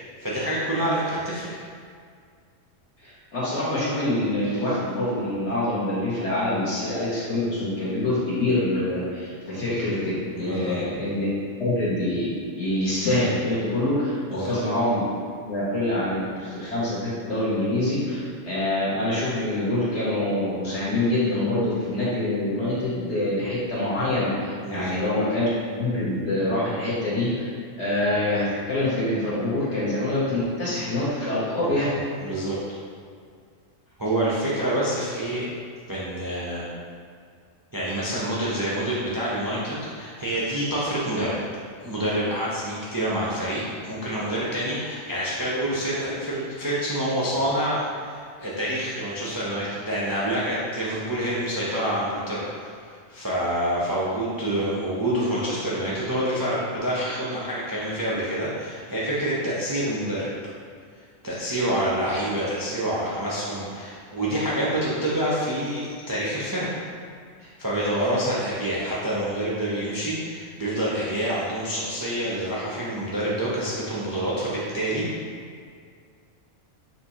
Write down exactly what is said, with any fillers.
فدي حاجة كلها على فكرة بتفرق. أنا بصراحة باشوف إن الواحد برضه من أعظم المؤلفين في العالم السير أليكس فيرجسون كان له جزء كبير في فكرة إن إمم. إن الراجل ي يستاهل الكلام ده كله، هو فاز بالضبط. معاهم لا يقل عن خمسة اتنين في الدوري الإنجليزي. آآ أنا أشوف إن دول كانوا مساهمين جدًا برضه في نقل اليونايتد لحتة معيّنة، يعني لو ما بالضبط. كانش اليونايتد راح الحتة دي آآ هتتكلم في ليفربول كان زمان دلوقتي مكتسح اليونايتد كألقاب يعني. بالضبط. هو الفكرة بس في إيه، في إن يعني مثلًا موديل زي الموديل بتاع اليونايتد هي دي طفرة مدرب، المدرب قعد سنين كتيرة مع الفريق، ممكن لو مدرب تاني يعني عشان كده بيقولوا سير فير فيرجسون هو صانع تاريخ لمانشستر يونايتد، لأن قبلها كانت ليفربول هي المسيطرة على إنجلترا. ف فوجود وجوده في مانشستر يونايتد هو اللي فرق، وده كنا حاجة اتكلمنا فيها قبل كده، هي فكرة تأثير المدرب، تأثيره على اللعيبة، تأثيره على حماسهم، ودي حاجات بتطبع في تاريخ الفرق، فبيتوارثها الأجيال، حتى لو المدرب ده بيمشي بيفضل الأجيال عندهم الشخصية اللي راحوا فيهم المدرب ده وكسبتهم بطولات، فبالتالي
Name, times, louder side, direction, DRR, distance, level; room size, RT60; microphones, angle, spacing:
voice 1, 0.0-1.5 10.4-10.8 14.3-14.7 24.6-25.0 31.7-32.6 34.0-35.5 35.9-36.6 37.7-41.4 41.8-52.7 53.1-60.3 61.2-66.7 67.4-75.1, right 1 dB, 30° right, -7 dB, 0.3 m, -27 dB
voice 2, 3.0-11.3 11.6-12.3 12.5-15.0 15.5-27.5 27.8-31.9, left 1 dB, 60° left, -10 dB, 1.6 m, -25 dB
5.9 x 2.8 x 2.9 m, 2.2 s
omnidirectional pair, 1.4 m